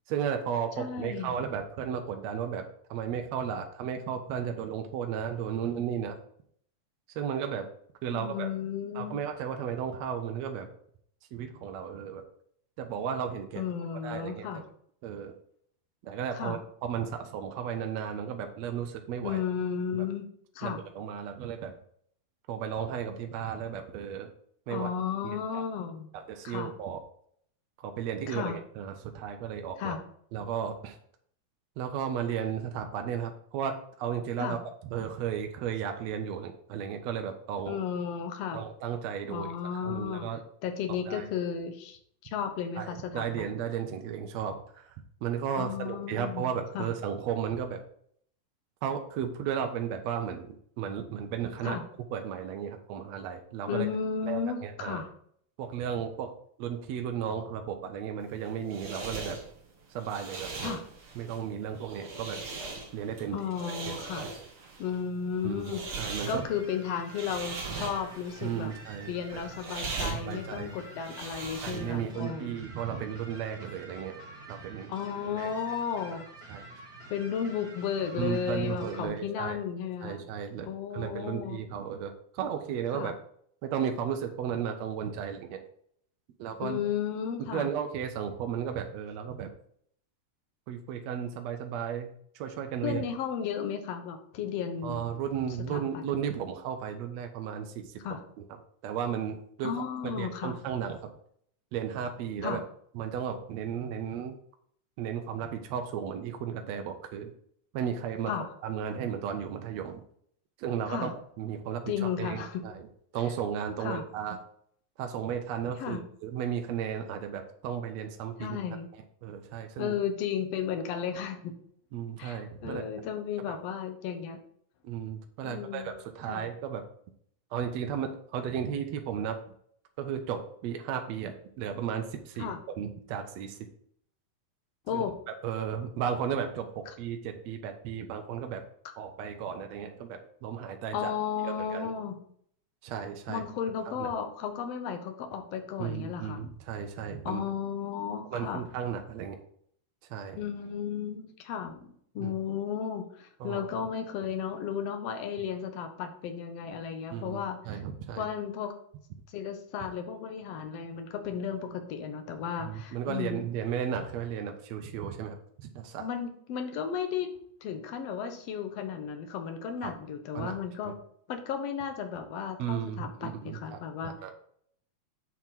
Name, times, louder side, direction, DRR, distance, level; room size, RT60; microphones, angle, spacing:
voice 1, 0.1-2.6 2.9-6.2 7.2-7.7 8.0-8.5 9.0-10.7 11.3-12.2 12.8-13.6 14.0-14.6 15.0-15.3 16.0-19.5 19.9-20.1 20.6-21.7 22.5-24.3 24.7-24.9 25.2-25.6 26.1-27.0 27.8-30.0 30.3-31.0 31.8-34.6 34.8-37.8 38.5-39.5 39.8-40.4 41.1-41.2 42.8-44.9 45.2-47.8 48.8-51.8 52.1-53.9 54.2-55.0 55.6-56.3 56.6-59.4 59.9-60.8 61.2-62.4 62.9-63.4 64.2-64.3 65.4-65.6 66.0-66.5 68.4-69.4 70.0-70.7 71.6-74.2 74.5-74.9 75.2-75.5 76.5-76.6 78.2-79.6 80.0-80.7 80.9-83.1 83.6-85.6 86.4-86.8 87.4-89.5 90.7-93.0 94.8-97.9 98.8-99.7 100.0-101.1 101.7-102.6 103.0-104.3 105.0-107.3 107.7-108.3 108.6-110.0 110.6-111.1 111.4-112.8 113.1-114.4 115.0-118.6 119.2-119.9 121.9-122.8 123.5-123.6 124.8-126.8 127.5-129.4 130.0-133.6 134.9-135.0 135.4-138.6 139.0-141.1 141.4-141.9 142.8-143.4 144.0-144.1 145.8-147.4 148.3-149.4 150.1-150.4 152.2-152.3 153.4-153.6 157.1-158.3 162.6-166.1 169.8-169.9 170.4-170.6 170.9-171.0 172.6-174.3, right 8 dB, 75° right, 5 dB, 1.7 m, -34 dB
voice 2, 0.8-1.4 8.1-9.2 13.6-14.6 16.4-16.6 19.2-20.3 20.6-20.8 24.7-26.1 26.4-26.7 28.3-28.6 29.8-30.0 34.4-34.6 37.7-38.6 39.3-40.3 40.6-42.0 42.3-43.5 45.6-46.5 46.7-46.9 51.6-51.8 53.7-55.1 60.6-60.8 63.3-64.3 64.8-65.9 66.3-68.7 69.1-72.5 74.9-76.2 77.1-80.2 80.6-81.6 82.9-83.1 86.6-87.7 92.8-95.0 95.7-96.0 98.0-98.2 99.6-100.5 102.4-102.6 108.3-108.5 110.9-111.1 111.9-112.6 113.8-114.1 115.8-116.0 118.4-118.9 119.8-121.6 122.2-124.4 125.4-126.0 126.3-126.5 132.4-132.6 134.9-135.1 140.9-142.2 143.3-146.5 147.3-148.6 150.4-157.8 158.2-158.7 159.3-163.4 166.0-167.3 167.6-170.9 171.3-174.1, left 7 dB, 70° left, 6 dB, 1.7 m, -34 dB
sound 1, 58.3-72.1, right 4 dB, 50° right, 2.2 m, -40 dB
sound 2, 65.9-79.1, right 2 dB, ahead, 1.4 m, -48 dB
7.4 x 3.5 x 6.1 m, 0.64 s
omnidirectional pair, 3.6 m